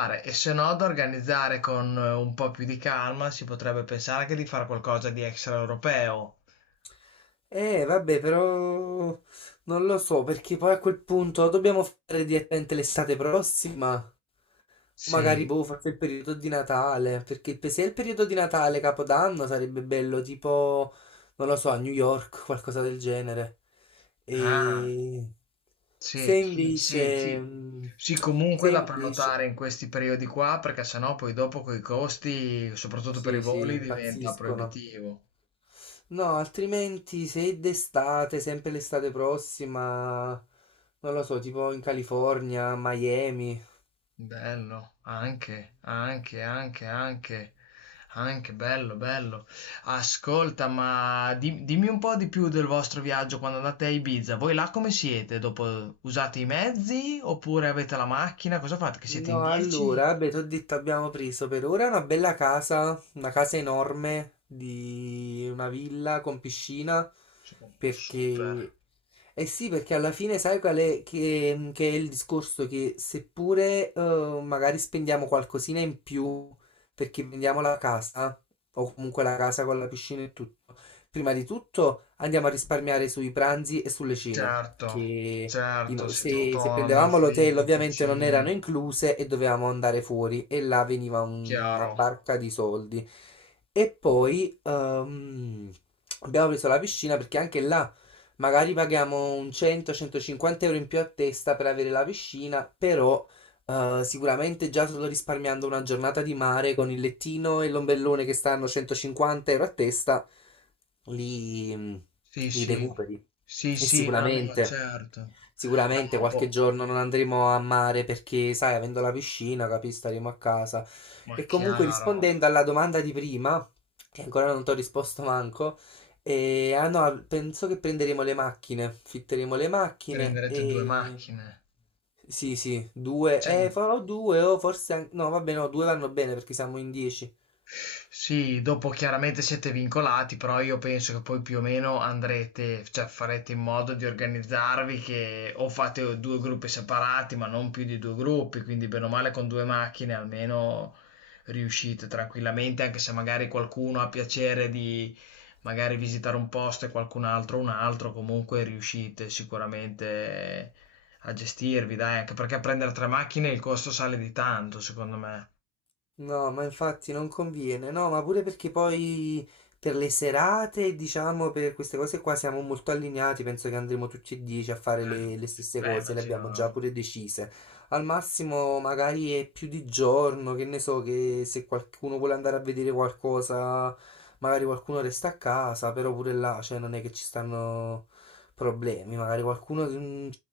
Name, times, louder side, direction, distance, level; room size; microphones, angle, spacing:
voice 1, 0.0-6.3 15.0-15.4 24.3-24.9 26.0-27.4 28.0-35.2 44.2-47.5 47.7-60.0 67.6-68.7 84.3-85.1 85.5-87.6 87.9-88.5 91.4-92.0 112.3-112.9 113.5-115.3 115.6-116.5 121.3-122.2 130.1-131.6 133.4-133.7 137.7-160.7 161.2-165.4 175.0-175.3 175.8-176.7, left 9 dB, 85° left, 0.6 m, -29 dB
voice 2, 7.5-14.1 15.1-23.5 24.3-25.3 26.2-27.9 28.6-29.2 33.2-34.7 35.8-40.4 41.0-43.6 59.1-64.3 64.5-67.1 67.8-68.7 69.4-76.5 77.0-78.3 78.8-80.5 80.8-84.5 84.9-85.5 85.9-93.3 93.8-95.7 96.2-97.9 98.4-103.2 103.7-110.2 111.1-112.0 112.5-113.2 113.8-114.7 115.6-123.6 124.1-131.2 132.3-137.3 166.2-169.4 169.8-190.4, left 3 dB, 15° left, 0.8 m, -27 dB
2.9 x 2.1 x 2.9 m
hypercardioid pair, 70°, 37 cm